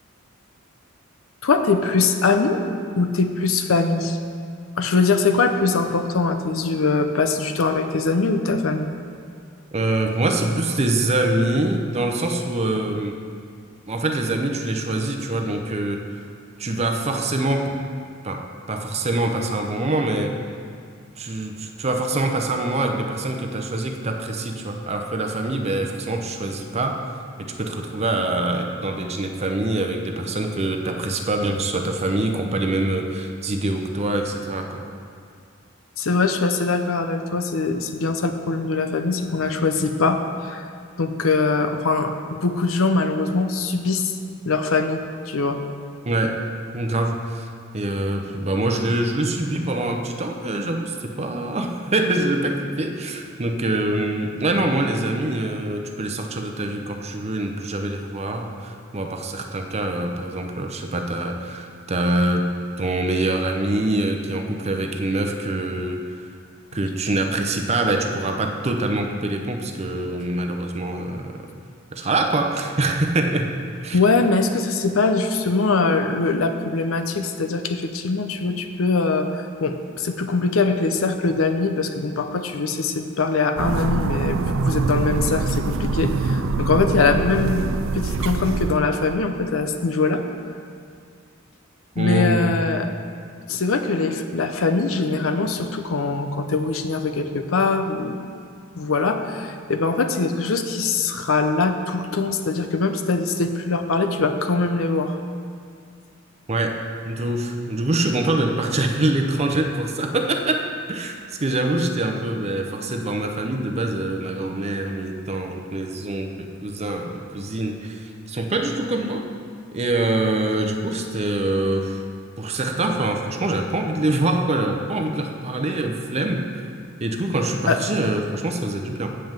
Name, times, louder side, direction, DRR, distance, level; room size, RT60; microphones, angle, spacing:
voice 1, 1.4-2.6 2.9-4.2 4.8-8.9 36.0-40.7 41.0-44.2 44.5-45.6 73.9-87.7 87.9-90.2 92.0-92.9 93.5-98.2 98.8-105.2 127.7-127.8, left 3 dB, 75° left, 7 dB, 0.6 m, -22 dB
voice 2, 9.7-13.2 13.9-16.0 16.6-17.7 18.2-20.4 21.2-27.0 27.6-34.8 46.0-46.4 46.7-47.5 47.7-62.5 62.8-66.2 66.7-71.3 71.9-73.5 73.8-74.0 92.0-92.4 106.5-119.3 119.7-122.0 122.4-126.4 127.0-129.1, right 2 dB, 30° right, 4 dB, 0.7 m, -24 dB
Coot mallard and airplanes, 83.6-88.7, right 4 dB, 65° right, 0.4 m, -24 dB
7.7 x 5.4 x 7.4 m, 2.2 s
head